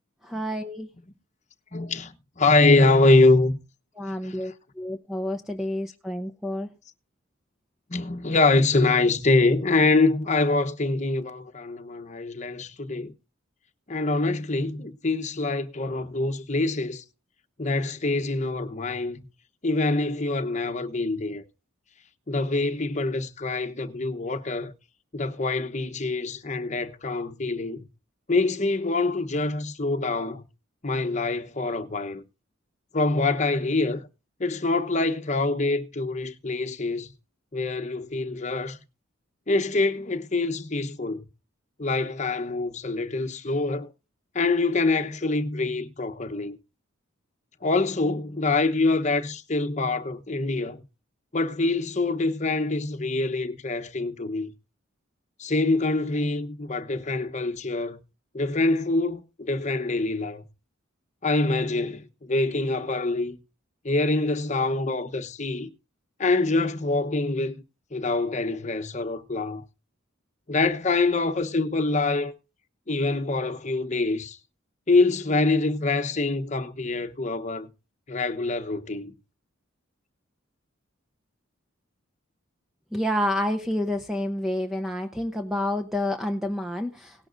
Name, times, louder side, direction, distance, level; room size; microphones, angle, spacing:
voice 1, 0.2-0.9 4.0-6.7 82.9-87.3, left 1 dB, ahead, 0.7 m, -29 dB
voice 2, 1.7-3.6 4.2-4.5 7.9-13.1 13.9-17.0 17.6-19.3 19.6-21.4 22.3-24.7 25.1-27.9 28.3-30.4 30.8-32.2 32.9-34.1 34.4-37.1 37.5-38.8 39.5-41.3 41.8-43.9 44.3-46.6 47.6-50.8 51.3-54.5 55.4-58.0 58.3-60.4 61.2-63.4 63.8-65.7 66.2-67.6 67.9-69.6 70.5-72.3 72.9-74.4 74.9-77.7 78.1-79.1, left 3 dB, 35° left, 1.0 m, -25 dB
18.0 x 11.5 x 2.6 m
head